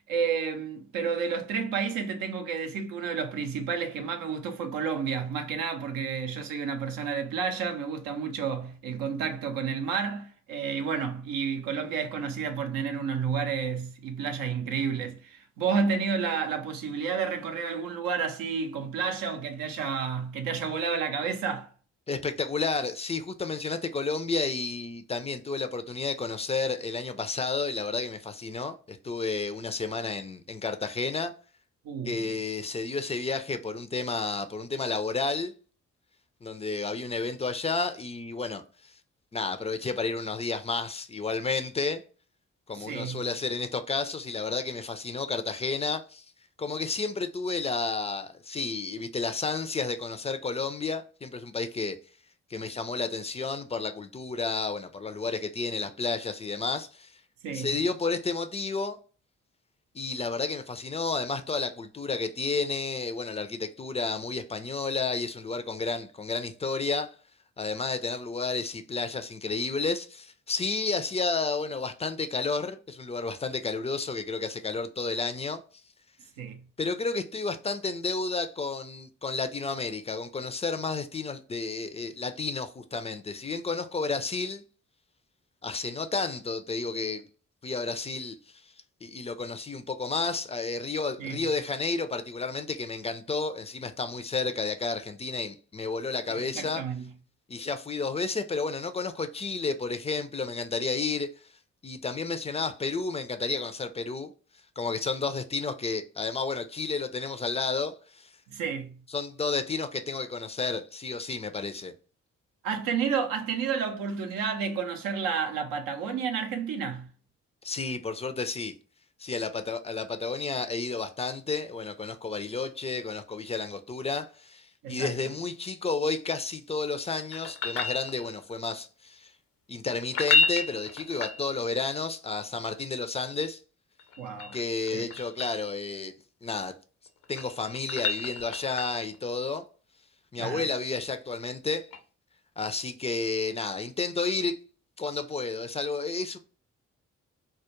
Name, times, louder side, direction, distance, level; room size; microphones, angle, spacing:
voice 1, 0.1-21.7 31.8-32.2 42.7-43.3 57.4-57.8 76.4-76.6 91.2-91.5 96.3-97.1 108.5-109.0 112.6-117.1 124.8-125.2 134.2-134.5 134.9-135.1 140.4-140.7, right 6 dB, 75° right, 0.5 m, -31 dB
voice 2, 22.1-31.3 32.0-35.5 36.4-38.9 39.3-42.0 42.7-46.3 46.6-52.0 52.5-57.1 57.5-59.0 59.9-67.1 67.6-75.6 76.8-84.6 85.6-87.3 87.6-88.4 89.0-96.8 97.5-101.3 101.8-104.3 104.8-108.3 109.1-111.9 117.6-118.7 119.2-129.3 129.7-133.6 134.5-136.1 136.4-136.7 137.3-139.6 140.3-141.9 142.6-144.6 145.0-146.4, left 4 dB, 20° left, 0.4 m, -31 dB
sound 1, 127.3-128.5 130.0-131.9 134.0-135.6 137.1-139.2 141.9-142.0, left 4 dB, 75° left, 0.6 m, -29 dB
2.2 x 2.1 x 2.9 m
hypercardioid pair, 40°, 35 cm